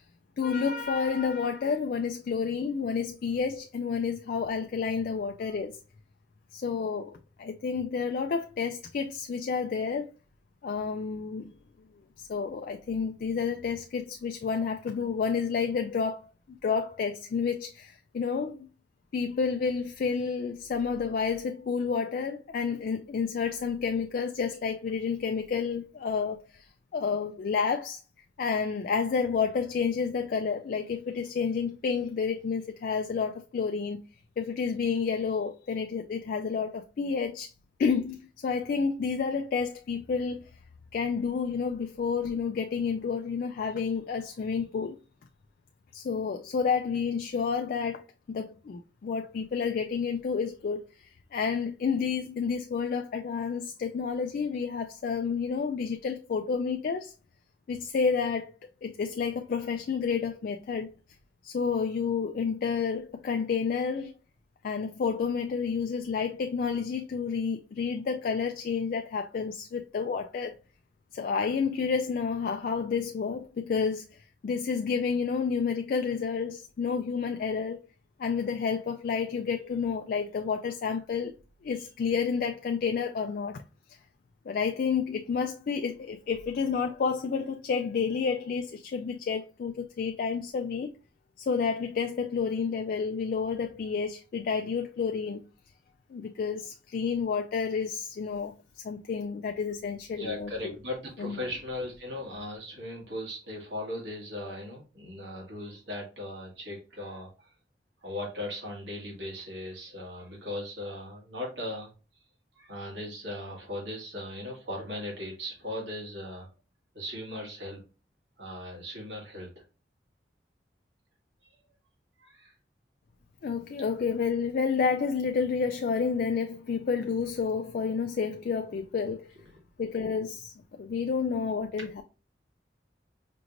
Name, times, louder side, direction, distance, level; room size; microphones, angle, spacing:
voice 1, 0.4-5.8 6.5-10.1 10.6-11.5 12.2-16.3 16.6-18.6 19.1-26.7 26.9-28.0 28.4-34.0 34.4-37.5 37.8-40.4 40.9-45.0 45.9-50.8 51.3-57.1 57.7-58.5 58.8-60.9 61.4-64.1 64.6-70.5 71.1-74.1 74.4-77.9 78.2-81.3 81.6-83.6 84.5-90.9 91.4-95.4 96.1-98.5 98.8-100.8 101.2-101.4 123.4-129.3 129.8-130.5 130.8-132.0, left 5 dB, 50° left, 0.3 m, -30 dB
voice 2, 100.2-107.5 108.0-111.9 112.5-116.5 116.9-117.8 118.4-119.5 122.2-122.5 131.8-131.9, left 1 dB, 80° right, 2.0 m, -38 dB
5.1 x 3.0 x 2.5 m
head